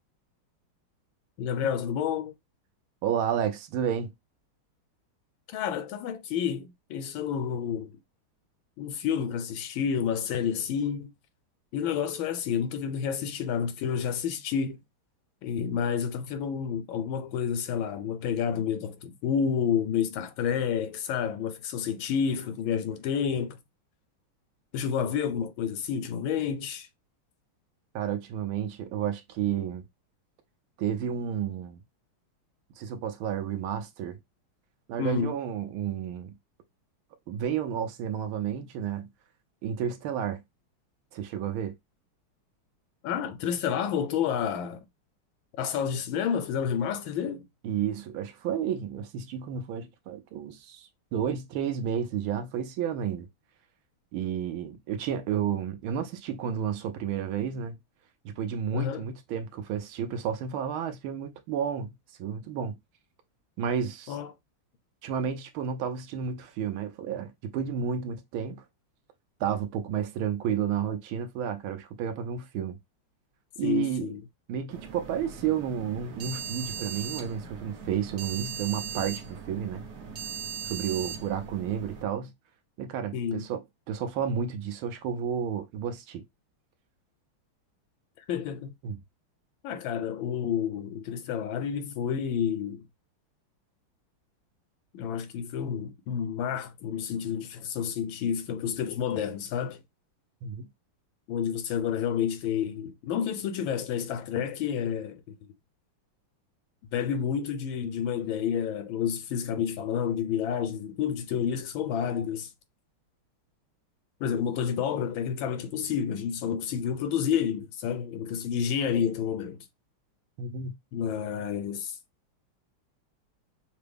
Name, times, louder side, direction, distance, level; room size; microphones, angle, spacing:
voice 1, 1.4-2.3 5.5-7.9 8.8-11.1 11.7-14.8 15.4-23.6 24.7-26.9 35.0-35.3 43.0-44.8 45.6-47.4 58.7-59.0 64.1-64.3 73.6-74.2 83.1-83.4 88.2-88.7 89.6-92.8 94.9-99.8 101.3-105.2 106.9-112.5 114.2-119.6 120.9-122.0, left 8 dB, 75° left, 1.2 m, -29 dB
voice 2, 3.0-4.1 27.9-29.8 30.8-31.8 32.8-34.2 34.9-36.3 37.3-39.1 39.6-40.4 41.1-41.7 47.6-53.3 54.1-57.8 58.2-61.9 62.2-62.8 63.6-64.2 65.0-68.6 69.4-72.8 73.6-74.1 74.5-79.8 80.6-82.3 82.8-86.2 88.8-88.9 100.4-100.6 120.4-120.7, right 8 dB, 75° right, 1.5 m, -31 dB
Mainboard Error Code, 74.7-82.0, right 7 dB, 50° right, 0.8 m, -39 dB
5.9 x 2.1 x 3.4 m
omnidirectional pair, 2.4 m